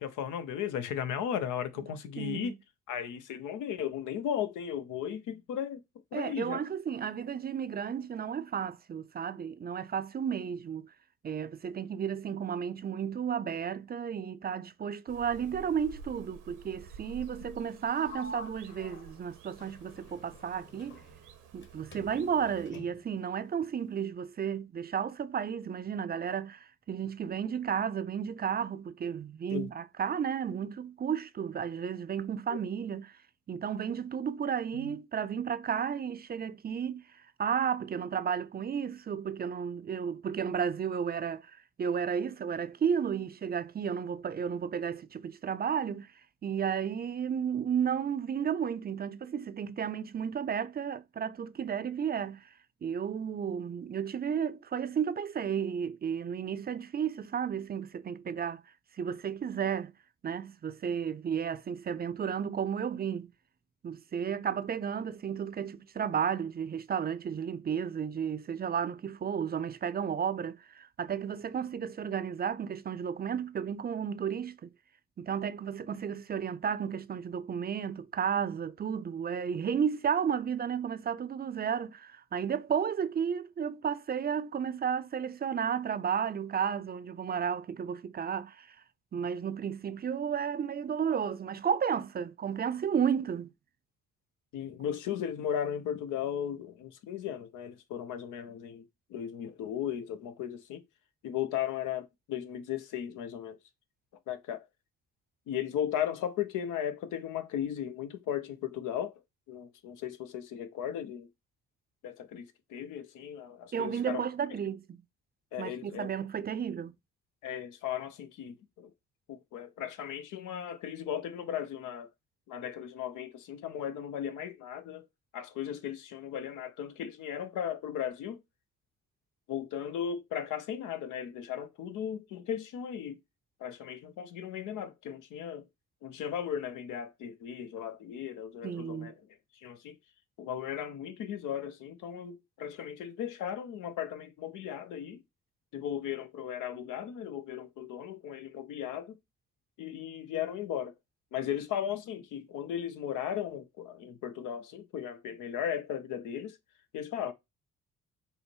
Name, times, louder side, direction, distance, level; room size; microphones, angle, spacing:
voice 1, 0.0-2.5 2.9-5.8 6.1-6.6 29.5-29.7 32.5-32.6 34.7-35.0 94.5-100.8 101.2-103.6 104.3-104.6 105.5-109.1 109.5-111.3 112.0-114.2 115.5-116.1 117.4-118.9 119.3-122.1 122.5-125.1 125.3-128.4 129.5-133.2 133.6-135.6 136.0-139.1 139.6-140.0 140.4-145.2 145.7-149.2 149.8-150.9 151.3-156.6 156.9-157.3, left 9 dB, 85° left, 0.8 m, -36 dB
voice 2, 2.2-2.6 6.1-10.9 11.2-21.0 21.5-33.1 33.5-37.0 37.4-46.1 46.4-52.5 52.8-58.6 59.0-59.9 60.2-63.3 63.8-74.7 75.2-88.8 89.1-93.5 113.7-115.0 115.6-116.9 138.6-139.1, right 7 dB, 30° right, 0.5 m, -33 dB
sound 1, 15.1-22.7, right 6 dB, 85° right, 0.9 m, -51 dB
Sliding door, 18.1-21.7 21.9-23.2, left 2 dB, 40° left, 1.2 m, -48 dB
5.5 x 2.0 x 4.5 m
cardioid pair, 90°, 30 cm